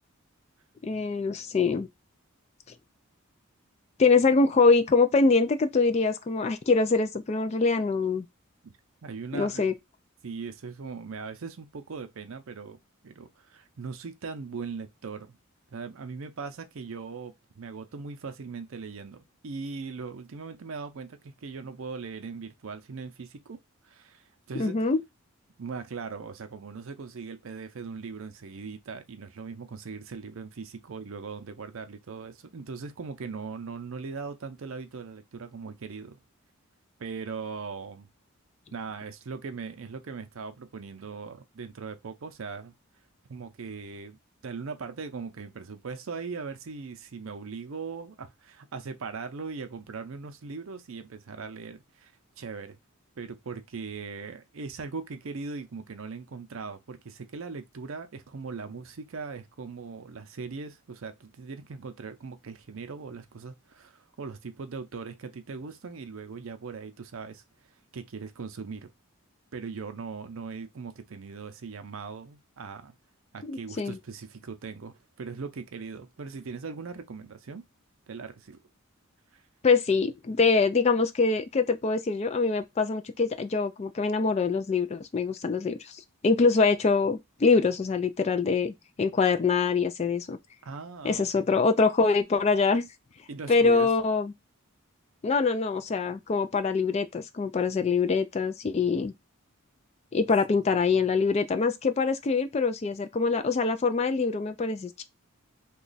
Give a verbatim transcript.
Eh, no sé. ¿Tienes algún hobby como pendiente que tú dirías como, ay, quiero hacer esto, pero en realidad no, Hay no una, sé? sí, esto es como, me da a veces un poco de pena, pero, pero no soy tan buen lector. O sea, a mí me pasa que yo me agoto muy fácilmente leyendo. Y lo, últimamente me he dado cuenta que es que yo no puedo leer en virtual, sino en físico. Entonces, Ujú. bueno, claro, o sea, como no se consigue el P D F de un libro enseguidita y no es lo mismo conseguirse el libro en físico y luego dónde guardarlo y todo eso. Entonces, como que no, no, no le he dado tanto el hábito de la lectura como he querido. Pero nada, es lo que me, es lo que me he estado proponiendo dentro de poco. O sea, como que darle una parte de como que mi presupuesto ahí, a ver si, si me obligo a, a separarlo y a comprarme unos libros y empezar a leer. Chévere. Pero porque es algo que he querido y como que no lo he encontrado. Porque sé que la lectura es como la música, es como las series. O sea, tú te tienes que encontrar como que el género o las cosas o los tipos de autores que a ti te gustan y luego ya por ahí tú sabes qué quieres consumir. Pero yo no, no he como que tenido ese llamado a, a qué gusto Sí. específico tengo. Pero es lo que he querido. Pero si tienes alguna recomendación, te la recibo. Pues sí, de, digamos que, ¿qué te puedo decir yo? A mí me pasa mucho que ya- yo como que me enamoro de los libros, me gustan los libros. Incluso he hecho libros, o sea, literal de encuadernar y hacer eso. Ah, Ese es ok. otro, otro hobby por allá. ¿Y no escribes? Pero no, no, no, o sea, como para libretas, como para hacer libretas y, y para pintar ahí en la libreta, más que para escribir, pero sí hacer como la, o sea, la forma del libro me parece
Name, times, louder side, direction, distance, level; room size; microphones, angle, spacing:
voice 1, 0.8-1.9 4.0-8.2 9.3-9.7 24.5-25.0 73.4-74.0 79.6-90.4 91.0-92.9 93.5-94.3 95.2-99.1 100.1-105.0, left 4 dB, 30° left, 0.3 m, -24 dB
voice 2, 9.0-9.7 10.2-15.4 15.7-23.6 23.8-24.8 25.6-36.2 37.0-38.1 38.7-42.7 43.3-44.2 44.4-52.1 52.4-52.8 53.2-67.4 67.9-68.9 69.5-72.9 73.3-77.6 78.1-78.6 79.3-79.4 90.6-91.5 93.3-93.9, right 5 dB, 65° right, 0.5 m, -39 dB
3.0 x 2.3 x 3.9 m
head